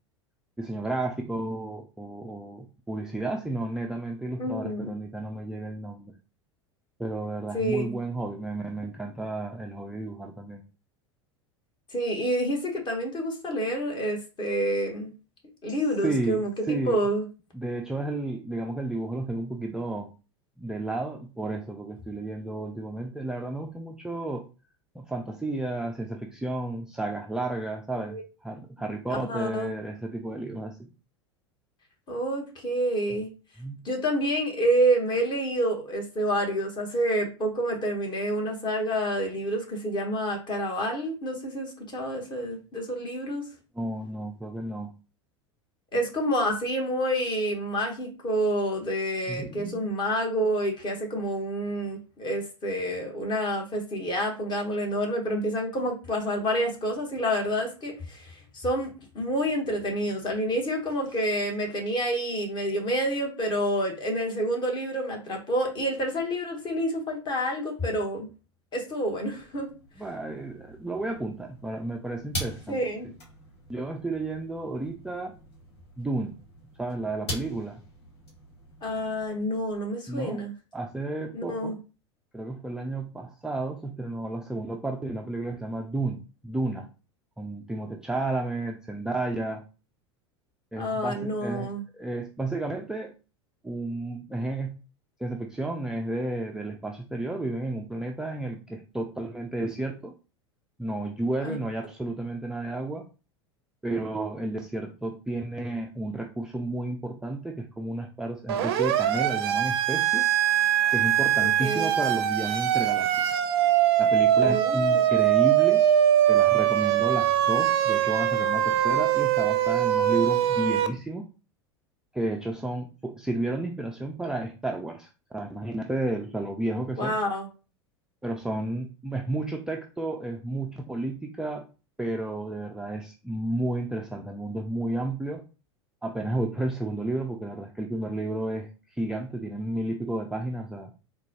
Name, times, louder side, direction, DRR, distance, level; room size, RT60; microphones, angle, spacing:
voice 1, 0.6-6.1 7.0-10.6 16.0-17.0 17.5-20.1 20.6-24.5 25.0-30.9 33.6-33.8 43.7-44.9 49.3-49.9 70.0-72.8 73.7-75.3 76.0-76.4 76.8-77.8 80.1-80.4 80.7-81.8 82.3-86.9 87.4-89.6 90.7-91.7 91.9-93.1 93.6-94.7 95.2-100.1 100.8-103.1 103.8-110.3 110.9-113.1 114.0-115.8 116.3-121.3 122.1-127.2 128.2-131.7 132.0-135.4 136.0-140.9, right 2 dB, 5° right, 1 dB, 0.3 m, -32 dB
voice 2, 4.4-4.9 7.5-8.0 11.9-15.1 15.6-17.2 28.1-28.2 28.8-29.7 32.1-33.3 33.8-43.4 45.9-68.3 68.7-69.7 72.7-73.2 78.8-80.5 81.3-81.7 90.8-91.8 101.4-101.6 111.4-112.0 114.4-114.8 127.0-127.5, equal, 30° left, 1 dB, 1.3 m, -28 dB
sound 1, 69.4-79.8, equal, 65° left, 1.7 m, -43 dB
Siren, 108.5-120.9, right 11 dB, 60° right, 0.5 m, -22 dB
3.9 x 2.3 x 3.0 m, 0.33 s
figure-of-eight pair, 85°, 15 cm